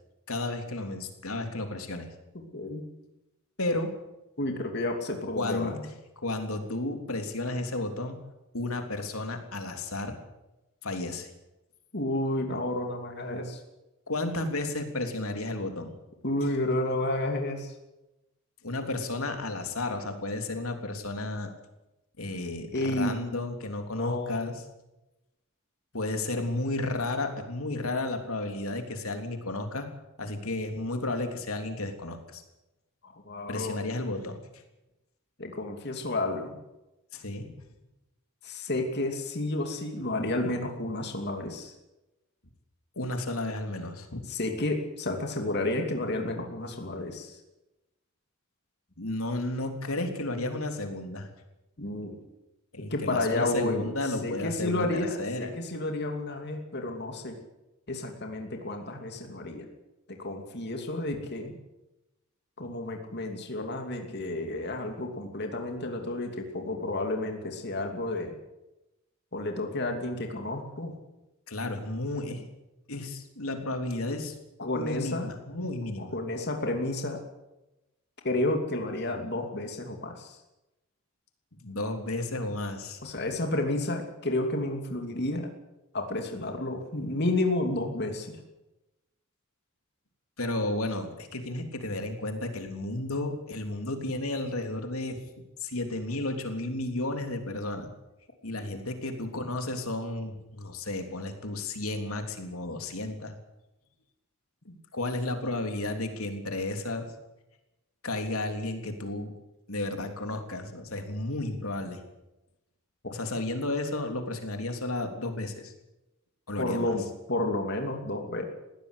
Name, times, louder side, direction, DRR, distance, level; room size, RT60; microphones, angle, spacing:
voice 1, 0.3-2.1 3.6-3.9 5.3-5.7 6.2-8.2 8.5-10.2 10.8-11.3 14.1-16.0 16.4-16.5 18.6-21.5 22.2-24.6 25.9-29.9 30.2-32.4 33.5-34.6 37.1-37.6 42.9-44.2 49.0-51.3 52.7-54.9 55.2-55.5 71.5-72.5 72.9-74.3 74.7-76.1 81.6-83.0 90.4-95.2 95.6-97.9 98.4-103.3 104.6-107.0 108.0-109.3 109.7-112.0 113.1-115.7 116.5-116.9, left 2 dB, 80° left, 5 dB, 3.4 m, -33 dB
voice 2, 2.3-2.8 4.4-5.8 11.9-13.6 16.2-17.7 22.7-23.4 23.9-24.4 33.0-33.8 35.4-36.6 38.4-41.7 44.3-47.4 51.8-52.2 52.9-53.9 54.2-57.4 57.9-59.7 60.1-61.6 62.6-68.4 69.3-70.9 74.6-75.3 76.0-77.2 78.2-80.4 83.0-85.5 85.9-88.4 116.6-118.4, left 2 dB, 50° left, 3 dB, 2.8 m, -31 dB
20.5 x 16.5 x 8.2 m, 0.96 s
head